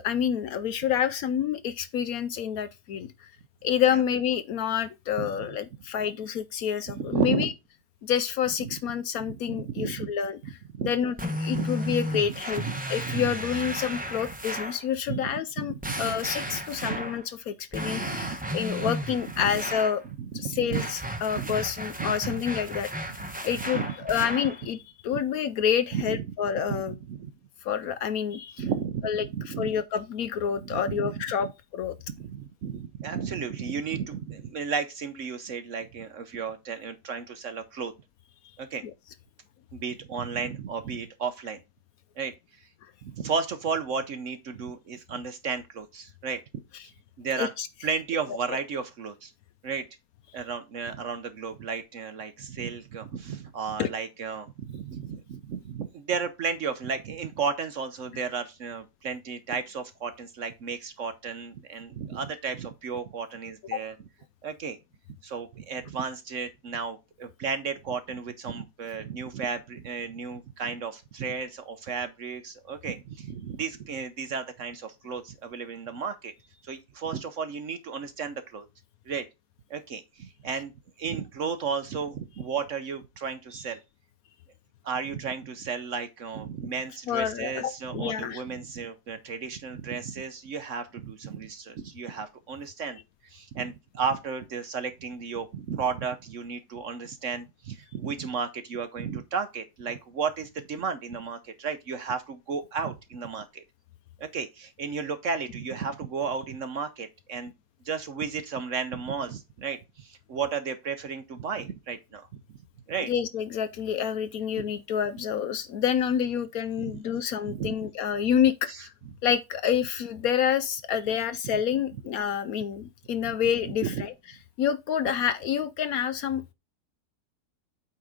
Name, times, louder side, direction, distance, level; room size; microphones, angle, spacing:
voice 1, 0.0-3.3 3.6-7.5 8.0-10.4 10.8-12.6 12.9-20.0 20.3-23.1 23.4-26.9 27.6-28.6 29.0-31.9 47.4-47.7 48.5-48.6 53.8-53.9 63.7-63.8 87.1-88.4 113.0-118.9 119.2-124.1 124.6-126.5, left 8 dB, 70° left, 1.0 m, -28 dB
voice 2, 5.2-5.5 6.9-7.5 8.6-8.7 9.2-10.1 10.8-10.9 11.5-11.9 12.6-13.3 15.1-15.3 15.6-16.2 16.5-17.0 17.9-19.0 19.4-19.5 20.2-20.8 21.3-21.6 22.0-22.3 23.7-24.3 25.1-25.2 25.9-26.2 26.7-27.3 28.6-29.7 30.6-31.1 31.4-31.5 32.1-37.9 38.6-38.8 39.7-41.6 42.2-42.6 43.0-46.4 47.2-47.5 47.8-49.3 49.6-49.8 50.3-64.0 64.4-64.8 65.2-76.3 76.6-78.7 79.1-79.3 79.7-80.7 81.0-83.8 84.8-103.6 104.2-107.5 107.9-112.4 112.9-113.1 114.6-114.7 116.8-117.0 117.4-117.7 118.7-118.9 123.8-124.0, right 6 dB, 60° right, 0.9 m, -33 dB
sound 1, 11.2-14.8 15.8-17.2 17.7-20.0 20.7-24.6, equal, 5° right, 0.7 m, -34 dB
8.5 x 3.9 x 4.9 m
omnidirectional pair, 1.8 m